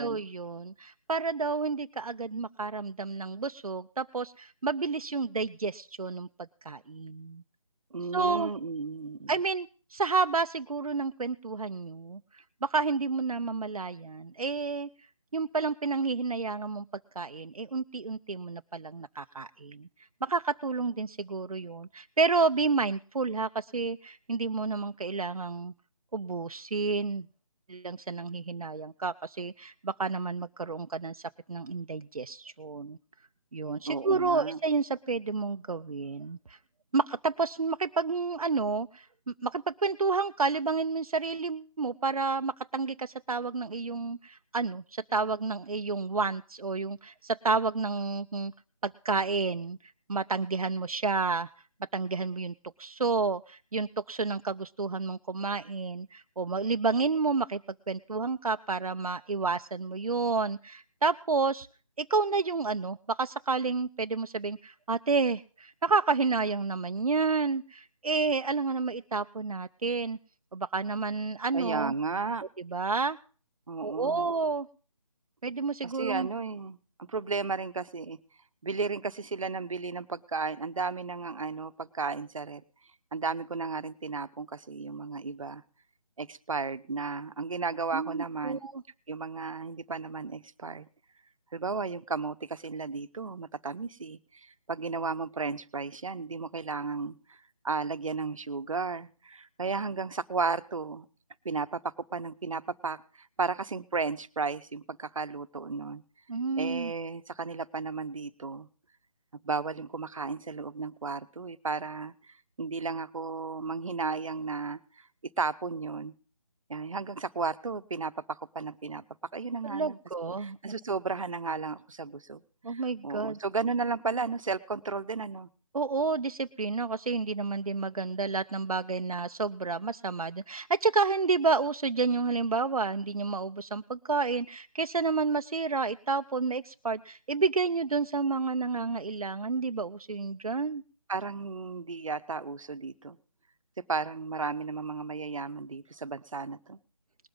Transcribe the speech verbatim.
daw yun, para daw hindi ka agad makaramdam ng busog tapos mabilis yung digestion nung pagkain. So, Hmm, I mm. mean sa haba siguro ng kuwentuhan niyo, baka hindi mo namamalayan, eh, yung palang pinanghihinayangan mong pagkain, eh, unti-unti mo na palang nakakain. Makakatulong din siguro yun, pero be mindful ha, kasi hindi mo naman kailangang ubusin lang sa nanghihinayang ka kasi baka naman magkaroon ka ng sakit ng indigestion, yun. Oo Siguro nga. isa yun sa puwede mong gawin, maka tapos makipag-ano, makipagkuwentuhan ka, libangin mo yung sarili mo para makatanggi ka sa tawag ng iyong ano, sa tawag ng iyong wants o yung sa tawag ng pagkain. Matanggihan mo siya, matanggihan mo yung tukso, yung tukso ng kagustuhan mong kumain o ma libangin mo, makipagkuwentuhan ka para maiwasan mo yun. Tapos ikaw na yung ano, baka sakaling puwede mong sabihing, "Ate, nakakahinayang naman 'yan, eh, alangan naman itapon natin o baka naman Kaya ano" nga. oh, 'di ba? Oo. Oo, puwede mo Kasi sigurong ano, eh, ang problema rin kasi, bili rin kasi sila ng bili ng pagkain, ang dami na ngang ano, pagkain sa ref. Ang dami ko na nga rin tinapon kasi yung mga iba, expired na. Ang ginagawa ko naman, Naku. yung mga hindi pa naman expired, halimbawa yung kamote kasi nila dito matatamis, eh. 'Pag ginawa mong french fries yan, hindi mo kailangang, ah, lagyan ng sugar. Kaya hanggang sa kwarto, pinapa-pack ko pa ng pinapa-pack, para kasing french fries yung pagkakaluto nun. Hmm. Eh, sa kanila pa naman dito, bawal yung kumakain sa loob ng kwarto, eh, para hindi lang ako manghinayang na itapon yun. Yan, hanggang sa kwarto pinapa-pack ko pa ng pinapa-pack, ayun na nga lang Talaga? kasi nasosobrahan na nga lang ako sa busog. Oh my Oo, God. so gano'n na lang pala 'no, self-control din ano? Oo, disiplina kasi hindi naman din maganda lahat ng bagay na sobra masama din. At saka hindi ba uso diyan yung halimbawa, hindi niyo maubos ang pagkain, kaysa naman masira, itapon, ma-expired, ibigay niyo dun sa mga nangangailangan, 'di ba uso yun diyan? Parang hindi yata uso dito. Kasi parang marami namang mga mayayaman dito sa bansa na 'to.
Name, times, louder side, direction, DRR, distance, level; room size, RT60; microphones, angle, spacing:
voice 1, 0.0-6.3 6.6-7.4 8.1-8.5 9.3-14.9 15.3-16.8 17.2-19.9 20.2-25.7 26.1-27.3 27.7-33.0 33.5-36.6 36.9-48.5 48.8-51.5 51.8-57.6 57.9-61.7 62.0-70.2 70.5-71.9 72.7-73.2 73.8-74.7 75.4-76.3 87.9-88.8 106.3-106.9 119.6-120.6 122.6-123.4 125.7-140.8, right 4 dB, 85° right, 9 dB, 0.6 m, -30 dB
voice 2, 7.9-9.4 33.8-34.6 71.5-72.4 73.7-74.3 75.8-78.2 78.6-82.6 83.1-85.6 86.2-88.6 89.1-90.9 91.5-97.4 97.6-101.1 101.4-106.0 106.6-108.7 109.4-115.1 115.4-116.1 116.7-119.0 119.3-120.0 120.4-122.4 122.7-125.5 141.1-143.2 143.9-146.8, right 4 dB, 65° right, 15 dB, 0.9 m, -34 dB
19.5 x 7.8 x 5.2 m, 0.40 s
figure-of-eight pair, 155°, 18 cm